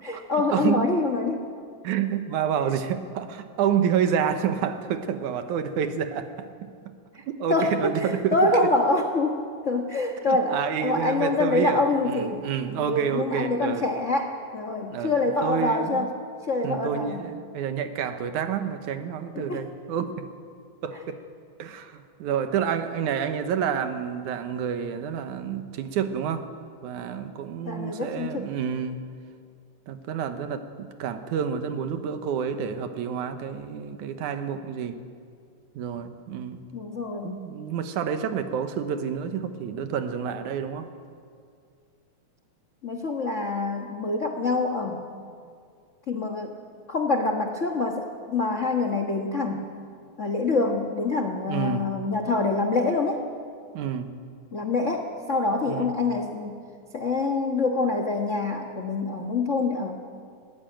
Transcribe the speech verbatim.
Ờ, ông nói đi, ông nói đi. Bà bảo gì? Ông thì hơi già nhưng mà tôi tưởng bà bảo tôi thì hơi già. Ok, Tôi nói tiếp. tôi không bảo ông. Tôi tôi À, là ý, gọi anh nông dân tôi đấy là hiểu. Ừ, ông thì ừ, ok, nhưng ok. mà anh ấy còn Ờ, trẻ. Rồi, ờ, chưa lấy vợ bao tôi giờ chưa? Chưa lấy ừ, vợ bao tôi giờ. nhị- bây giờ nhạy cảm tuổi tác lắm mà tránh nói cái từ đấy. Ok. Rồi, tức là anh anh này anh ấy rất là dạng người rất là chính trực đúng không? Và Dạo cũng này rất chính sẽ trực. ừm, rất là rất là cảm thương và rất muốn giúp đỡ cô ấy để hợp lý hóa cái cái thai trong bụng cái gì. Rồi, ừm. Đúng rồi. Nhưng mà sau đấy chắc phải có sự việc gì nữa chứ không chỉ đơn thuần dừng lại ở đây đúng không? Nói chung là mới gặp nhau ở thì mà không cần gặp mặt trước mà mà hai người này đến thẳng uh, lễ đường, đến thẳng uh, ừ. nhà thờ để làm lễ luôn đấy. Ừ. Làm lễ, sau đó thì ừ. anh, anh này sẽ đưa cô này về nhà của mình ở nông thôn để ở.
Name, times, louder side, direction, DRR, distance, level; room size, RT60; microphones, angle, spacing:
voice 1, 0.0-1.4 7.1-7.2 7.5-12.4 12.8-16.1 16.5-17.2 19.3-19.6 27.6-28.5 36.7-37.4 42.8-45.0 46.1-46.5 46.9-49.6 50.2-53.2 54.5-56.6 56.9-59.9, left 3 dB, 65° left, 4 dB, 0.7 m, -26 dB
voice 2, 0.5-0.9 1.8-6.7 7.4-8.7 10.3-13.8 14.9-15.1 15.4-16.1 16.6-20.2 20.8-21.3 21.6-26.5 26.8-29.0 29.9-35.0 35.7-36.6 37.2-40.9 51.5-51.9 53.7-54.1 55.7-55.9, right 8 dB, 80° right, 8 dB, 2.5 m, -29 dB
20.5 x 15.5 x 9.1 m, 2.2 s
omnidirectional pair, 3.5 m